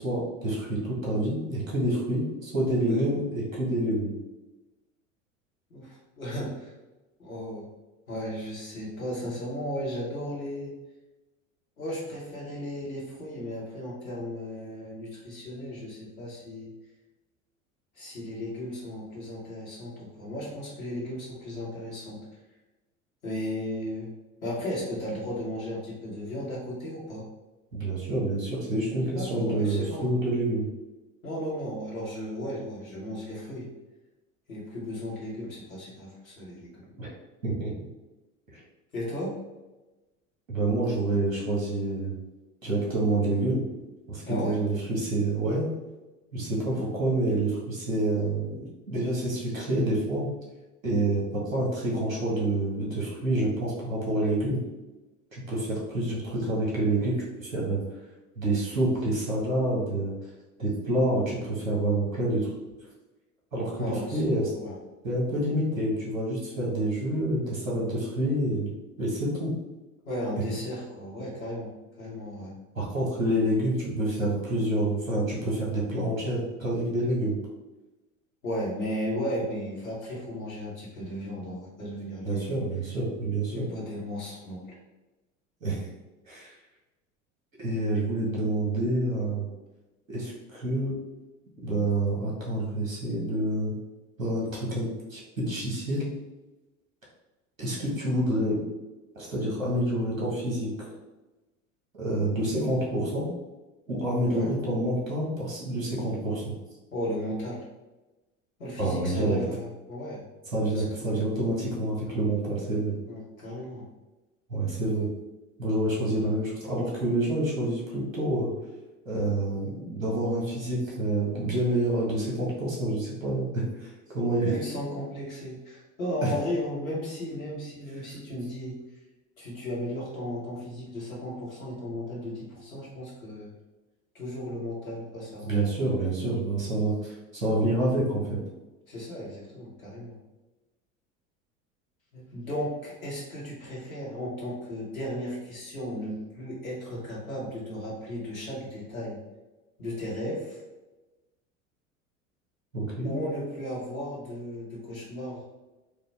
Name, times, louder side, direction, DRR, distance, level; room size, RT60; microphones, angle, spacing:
voice 1, 0.0-4.1 27.7-30.7 37.0-37.1 37.4-37.7 38.5-38.6 40.5-42.1 42.6-43.6 44.1-45.7 46.3-50.3 50.8-54.6 55.3-57.8 58.4-60.1 60.6-62.5 63.5-64.5 65.0-69.5 72.7-77.4 82.2-83.7 85.6-85.8 86.3-86.5 87.6-89.5 90.1-91.0 91.6-93.8 94.2-96.1 97.6-98.6 99.1-100.7 101.9-103.3 103.9-106.5 108.8-109.4 110.5-112.9 114.5-115.1 115.6-118.5 119.0-124.5 126.2-126.3 135.4-138.4 152.7-153.1, right 1 dB, 80° right, -4 dB, 1.4 m, -28 dB
voice 2, 5.7-6.7 7.2-7.7 8.1-10.7 11.8-16.7 17.9-22.3 23.2-24.1 24.4-27.2 29.1-30.1 31.2-33.7 34.5-36.9 38.9-39.4 44.3-44.6 46.6-46.8 63.8-64.8 70.0-72.5 78.4-82.6 83.5-84.8 104.2-104.5 106.9-107.6 108.6-110.2 110.7-110.9 113.1-113.9 124.4-129.0 129.4-133.5 134.1-136.2 138.9-140.2 142.1-149.2 149.8-150.6 153.0-155.4, equal, 85° left, -6 dB, 1.5 m, -35 dB
5.0 x 2.2 x 3.4 m, 1.1 s
figure-of-eight pair, 75°, 40 cm